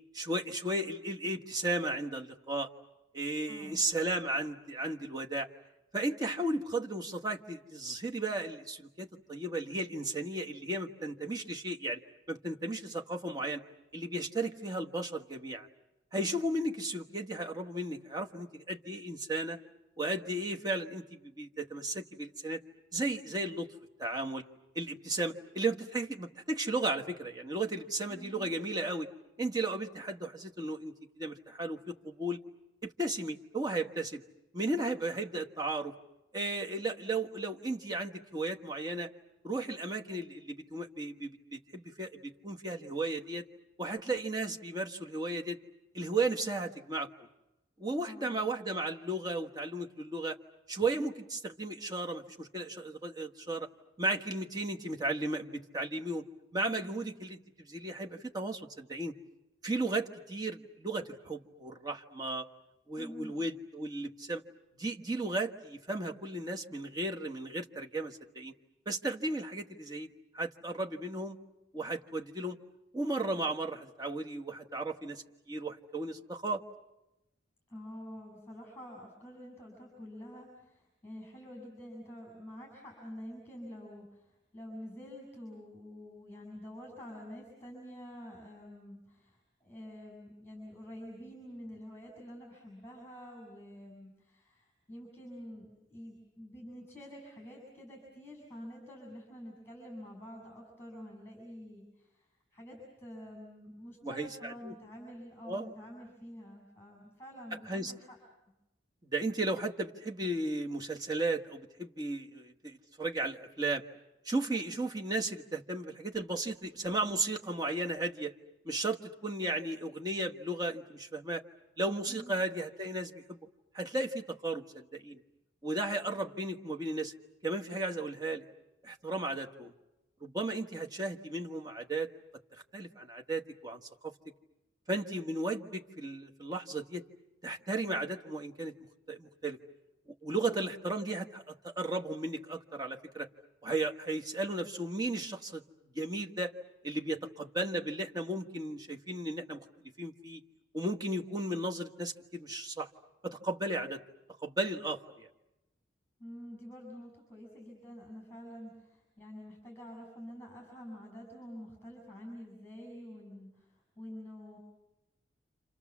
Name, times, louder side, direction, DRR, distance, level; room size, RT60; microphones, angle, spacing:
voice 1, 0.1-2.7 3.1-5.5 5.9-12.0 12.3-13.6 13.9-15.7 16.1-19.6 20.0-22.6 22.9-23.7 24.0-24.4 24.7-29.1 29.4-32.4 32.8-34.2 34.5-35.9 36.3-39.1 39.4-43.4 43.8-45.6 45.9-47.1 47.8-50.4 50.7-53.7 54.0-56.2 56.5-59.1 59.6-62.5 62.9-64.4 64.8-68.5 68.9-70.1 70.3-71.4 71.7-72.6 72.9-76.6 104.0-104.7 105.4-105.7 107.7-107.9 109.1-113.8 114.2-118.3 118.6-121.4 121.8-123.4 123.7-125.2 125.6-127.1 127.4-128.4 128.8-129.7 130.2-132.1 132.7-134.1 134.9-137.0 137.4-138.7 139.1-139.6 140.2-143.3 143.6-145.6 145.9-146.5 146.8-149.6 150.0-150.4 150.7-152.9 153.2-154.0 154.4-155.3, right 2 dB, 20° right, 2 dB, 1.4 m, -35 dB
voice 2, 3.5-3.8 28.1-28.6 48.0-48.4 63.0-63.3 77.7-108.2 122.1-122.3 140.3-140.6 156.2-164.6, equal, 10° left, 1 dB, 6.8 m, -48 dB
29.5 x 28.0 x 7.3 m, 0.96 s
head